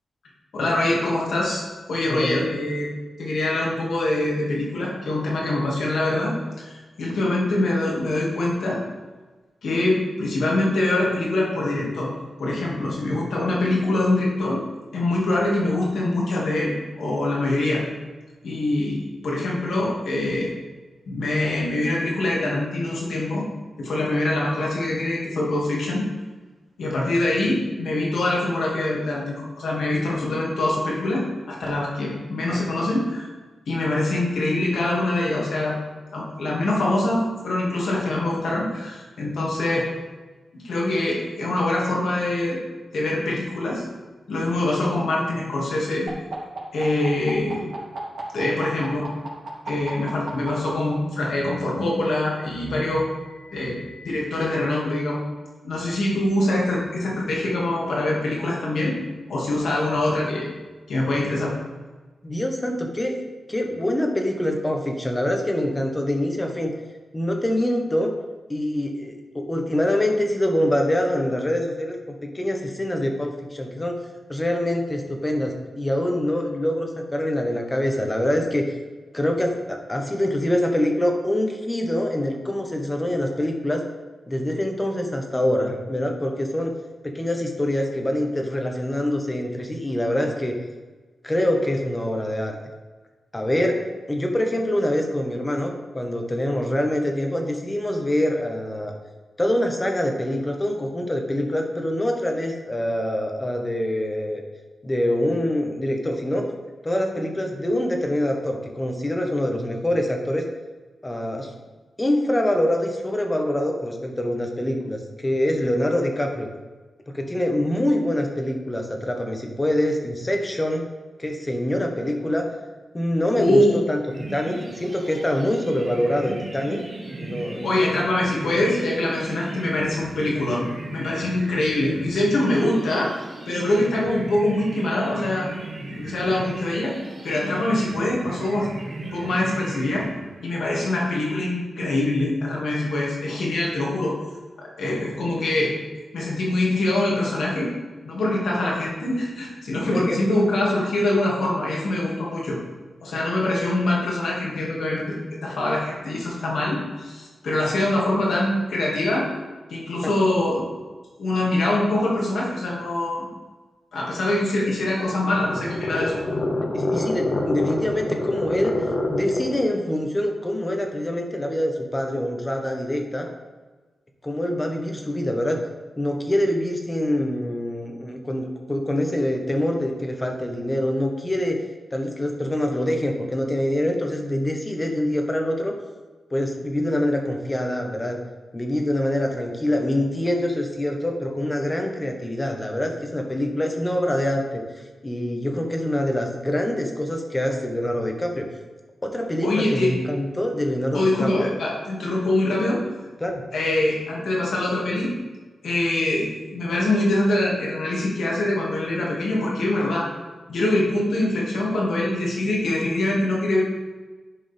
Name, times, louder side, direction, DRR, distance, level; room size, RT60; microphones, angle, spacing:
voice 1, 0.5-2.9 3.2-8.8 9.6-12.1 12.4-14.6 14.9-17.8 18.4-20.5 21.1-23.4 23.8-26.0 26.8-33.3 33.7-35.7 36.1-39.9 40.5-42.6 42.9-43.8 44.3-46.1 46.7-47.7 48.3-49.1 49.7-53.0 53.5-53.8 54.0-55.2 55.6-59.0 59.3-60.5 60.9-61.5 123.3-123.8 127.6-130.7 130.9-133.1 133.5-135.5 135.9-136.9 137.2-138.7 139.0-140.1 140.4-144.1 144.6-145.7 146.1-147.7 148.0-152.6 153.0-155.2 155.4-159.2 159.7-160.7 161.2-163.3 163.9-166.2 199.4-199.9 200.9-202.8 203.5-205.1 205.6-210.1 210.5-213.6, left 1 dB, 75° left, -4 dB, 2.4 m, -24 dB
sound 1, 46.1-50.7 51.8-54.1, right 4 dB, 65° right, 2.4 m, -38 dB
voice 2, 62.2-63.2 63.5-66.7 67.1-68.1 68.5-74.0 74.3-78.7 79.1-83.8 84.3-86.8 87.0-90.6 91.2-92.6 93.3-98.9 99.4-104.4 104.8-106.5 106.8-110.5 111.0-111.5 112.0-116.5 117.1-120.8 121.2-122.5 122.9-126.8 127.2-127.8 149.9-150.2 160.0-160.1 166.7-173.3 174.2-175.6 176.0-181.6 181.9-185.8 186.3-188.2 188.5-194.6 195.0-198.5 199.0-201.5 203.2-203.4, left 1 dB, 20° left, 2 dB, 1.3 m, -25 dB
sound 2, 124.1-140.7, right 2 dB, 50° right, 1.5 m, -36 dB
sound 3, 164.8-169.7, left 2 dB, 45° left, 1.3 m, -26 dB
10.5 x 5.2 x 3.5 m, 1.3 s
cardioid pair, 75°, 0 cm